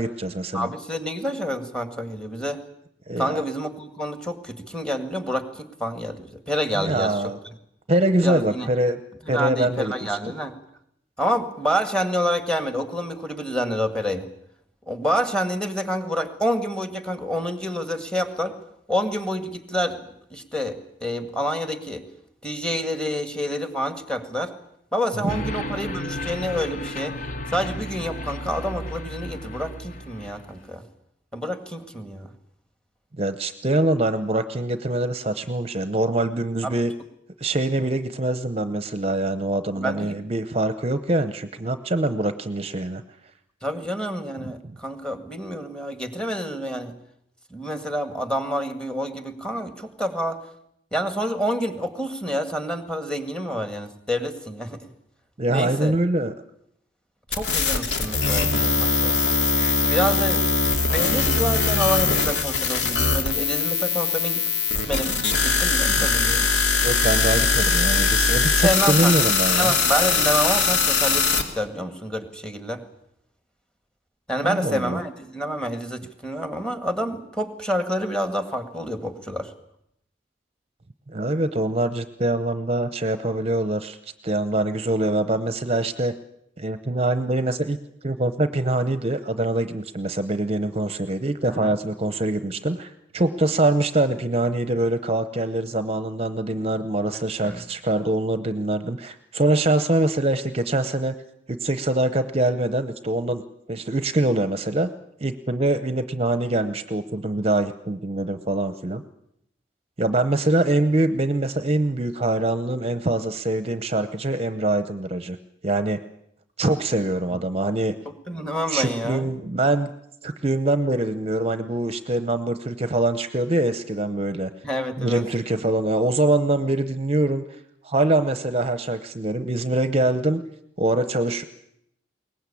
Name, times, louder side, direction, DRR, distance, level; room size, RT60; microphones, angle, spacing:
voice 1, 0.0-0.7 3.1-3.4 6.7-7.4 7.9-9.0 9.3-10.2 25.1-25.5 33.2-36.9 37.4-43.0 44.4-44.5 55.4-56.3 66.0-66.1 66.8-69.7 74.4-75.0 81.1-84.0 84.2-86.1 86.6-87.8 88.0-101.1 101.5-103.4 103.7-104.9 105.2-109.0 110.0-115.4 115.6-116.0 116.6-117.9 118.7-119.9 120.2-124.5 125.0-127.4 127.8-130.4 130.8-131.4, right 2 dB, 35° right, 11 dB, 0.8 m, -24 dB
voice 2, 0.5-2.6 3.2-7.2 8.2-8.7 9.3-10.5 11.2-14.3 14.9-18.6 18.9-20.0 20.3-22.0 22.4-24.5 24.9-27.2 27.5-30.8 31.3-32.3 36.6-36.8 39.8-40.2 43.6-47.0 47.5-50.4 50.9-54.9 55.5-55.9 57.3-59.2 59.6-60.5 60.9-64.4 64.9-66.4 68.4-72.8 74.3-79.5 91.5-91.7 97.4-97.6 117.3-117.4 118.3-119.3 124.6-125.3, equal, 5° left, 8 dB, 1.8 m, -28 dB
sound 1, 25.3-30.6, left 1 dB, 45° left, 1.3 m, -33 dB
sound 2, 57.3-71.4, left 4 dB, 75° left, 2.7 m, -21 dB
22.0 x 19.0 x 8.5 m, 0.75 s
head